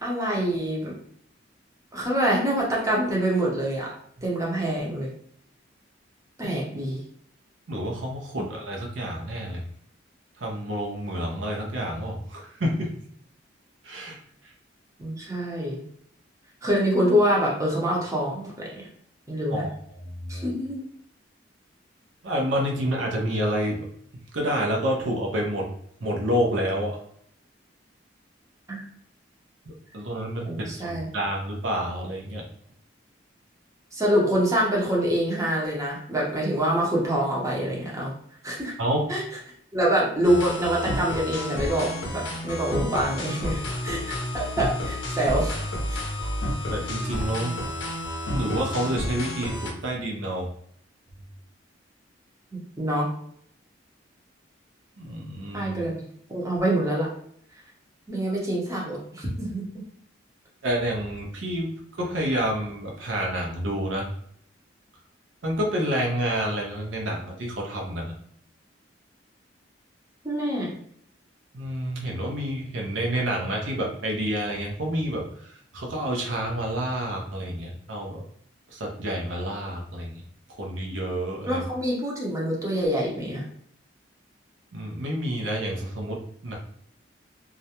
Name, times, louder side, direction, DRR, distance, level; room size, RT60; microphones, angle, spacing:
voice 1, 0.0-0.9 1.9-3.9 4.2-5.1 6.4-7.0 15.0-15.8 16.6-18.8 19.3-19.6 20.3-20.9 28.7-28.8 30.5-31.1 33.9-38.1 38.4-38.7 39.1-39.2 39.7-45.6 45.9-46.0 52.5-53.1 55.5-56.0 56.3-57.1 58.1-59.7 70.2-70.7 81.5-83.4, right 1 dB, 15° right, -4 dB, 0.6 m, -25 dB
voice 2, 7.7-9.6 10.4-12.9 13.8-14.2 14.4-14.5 19.5-20.5 22.2-23.9 24.3-25.7 26.0-27.0 29.7-32.4 38.8-39.1 46.7-47.6 48.3-50.5 55.0-55.7 60.6-64.1 65.4-68.1 71.5-78.2 78.7-80.2 80.5-81.6 84.7-86.6, equal, 90° right, -1 dB, 0.6 m, -29 dB
sound 1, 40.2-49.7, left 1 dB, 80° left, 0.5 m, -30 dB
2.4 x 2.1 x 2.8 m, 0.66 s
head